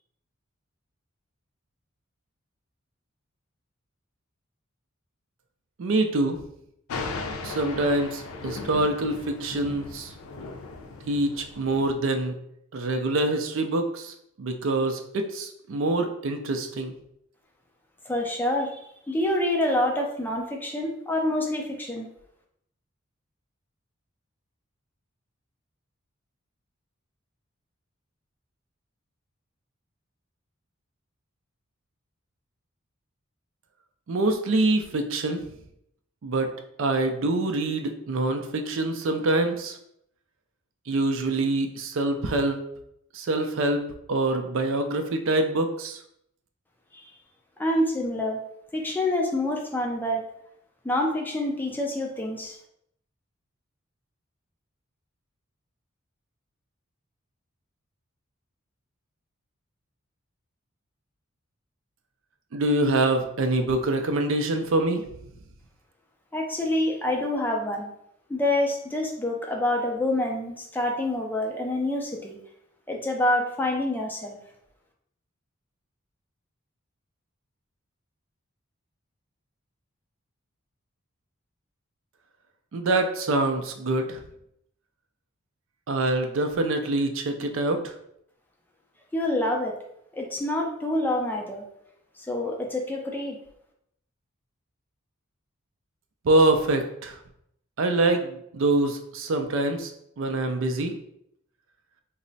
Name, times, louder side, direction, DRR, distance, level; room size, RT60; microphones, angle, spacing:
voice 1, 5.8-6.4 7.4-10.1 11.0-12.4 12.7-17.0 34.1-35.5 36.2-36.5 36.8-39.8 40.9-42.6 43.1-46.0 62.5-65.1 82.7-84.2 85.9-87.9 96.2-97.2 97.8-99.9 100.2-100.9, right 2 dB, 65° right, 5 dB, 0.4 m, -25 dB
Thunder, 6.9-11.9, left 3 dB, 85° left, 0.5 m, -37 dB
voice 2, 18.1-18.8 19.1-22.1 47.0-47.1 47.6-48.4 48.7-50.3 50.8-52.6 66.3-67.9 68.3-72.4 72.9-74.4 89.1-89.8 90.1-91.6 92.3-93.4, left 1 dB, 10° left, 0 dB, 0.3 m, -27 dB
3.2 x 2.0 x 3.9 m, 0.75 s
head